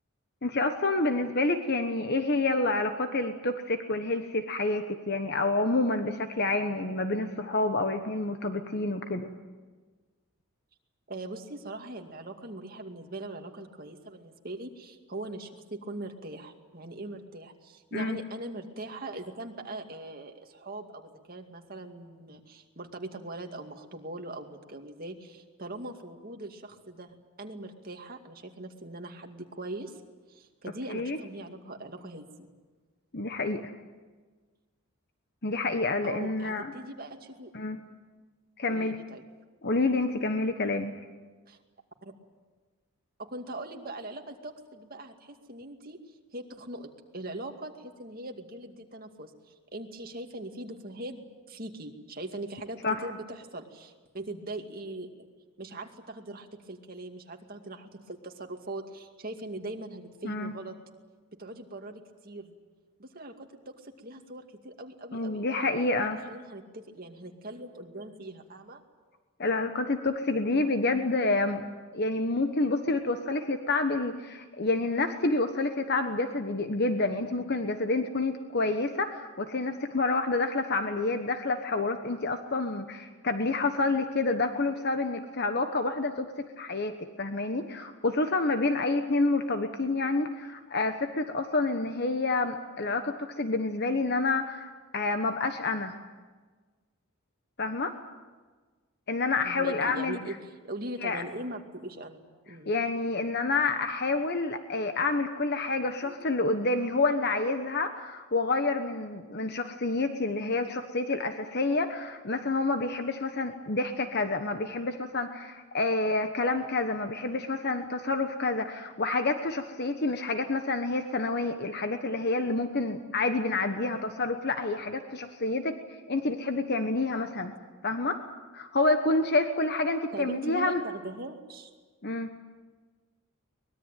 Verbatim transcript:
انتي اصلا بالنسبة لك يعني ايه هي العلاقات التوكسيك والهيلثي في حياتك يعني، او عموما بشكل عام يعني ما بين الصحاب او الاتنين مرتبطين وكده؟ آه، بصي صراحة هي العلاقة المريحة بالنسبة لي والعلاقة الكويسة بالنسبة لي هو إن الشخص يكون مرتاح. يعني إيه مرتاح؟ يعني امم. أنا مرتاحة إذا كان بقى آه، صحاب، أو إذا كانت مثلا مرتبطة بولد أو مخطوبة له أو متجوزاه. طالما في وجود الشخص ده أنا مرتاحة، أنا شايفة نفسي إن أنا حد كويس، فدي أنا بشوفها اوكي. إن هي علاقة علاقة هيلثي. دي حقيقة. دي حقيقة أو لان. هتبتدي بقى تشوفي. امم. قولي لي كملي. طيب. قوليلي انتي، كملي كلامك. او كنت هقول لك بقى العلاقه التوكسيك بقى هتحسي ان انت، هي بتخنقك العلاقه، تحسي ان هي بتجيب لك ضيق تنفس. انت شايفه ان في دفهات فيكي، شايفه ان في حاجات كتير صح. بتحصل، بتتضايقي، مش عارفه تاخدي راحتك في الكلام، مش عارفه تاخدي راحتك في التصرفات، شايفه ان دايما هتتفهمي امم. غلط، بتقعدي تبرري كتير. بصي العلاقات التوكسيك ليها صور كتير قوي قوي قوي دي قوي، تعالي حقيقة. خلينا هنتفق يعني هنتكلم قدام فيها، فاهمه؟ العلاقات التوكسيك دي بجد آم، يعني ممكن بصي بتوصلك للتعب ال... يعني النفسي، بيوصلك لتعب جسدي ج- جدا. يعني انت ممكن جسديا تكوني كويسة وتلاقي نفسك مرة واحدة داخلة في عمليات، داخلة في حوارات انت اصلا. طب ليه حصل لك كده؟ ده كله بسبب انك في علاقة واحدة توكسيك في حياتك، فاهماني؟ خصوصا ما بين اي اتنين مرتبطين يعني. آه، فكرة اصلا ان هي العلاقة التوكسيك بالنسبة لي ان انا آه، ما بقاش انا، فاهمة؟ ان انا احاول فهماكي يعني اعمل. ايه؟ قولي لي طب يعني ايه ما بتبقيش انا؟ مم. يعني ان انا احاول آه، اعمل كل حاجة الشخص اللي قدامي هو اللي عايزها، واغير من من شخصيتي اللي هي شخصيتي الاساسية. مثلا هو ما بيحبش مثلا ضحكة كذا، ما بيحبش مثلا آه كلام كذا، ما بيحبش مثلا تصرف كذا. وحاجات في شخصيتي مش حاجات مثلا هي الثانوية، الحاجات اللي هي اللي ممكن عادي بنعديها تصرف، لا هي حاجات في شخصيتك انت بتحبي تعمليها مثلا، فاهمة؟ هو يكون شايف كل حاجة انت طيب انت ليه ما بتعمليها. بتاخديهاش؟ مم.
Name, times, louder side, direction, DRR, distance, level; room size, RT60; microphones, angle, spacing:
voice 1, 0.4-9.3 17.9-18.2 30.9-31.2 33.1-33.7 35.4-36.7 37.5-37.8 38.6-39.0 39.6-40.9 52.8-53.1 60.2-60.5 65.1-66.2 69.4-71.6 71.9-96.0 97.6-97.9 99.1-100.2 101.0-101.2 102.7-125.8 126.1-127.5 127.8-128.2 128.5-130.8 132.0-132.3, left 3 dB, 50° left, 7 dB, 1.2 m, -28 dB
voice 2, 11.1-30.0 30.3-32.5 36.0-37.5 38.7-39.2 41.5-41.6 42.0-42.1 43.2-46.0 46.3-55.3 55.6-60.8 61.4-62.5 63.0-65.7 66.0-68.8 99.4-100.4 100.6-102.7 106.0-106.1 130.1-131.7, right 1 dB, 45° right, 3 dB, 2.4 m, -41 dB
23.5 x 21.0 x 9.2 m, 1.4 s
head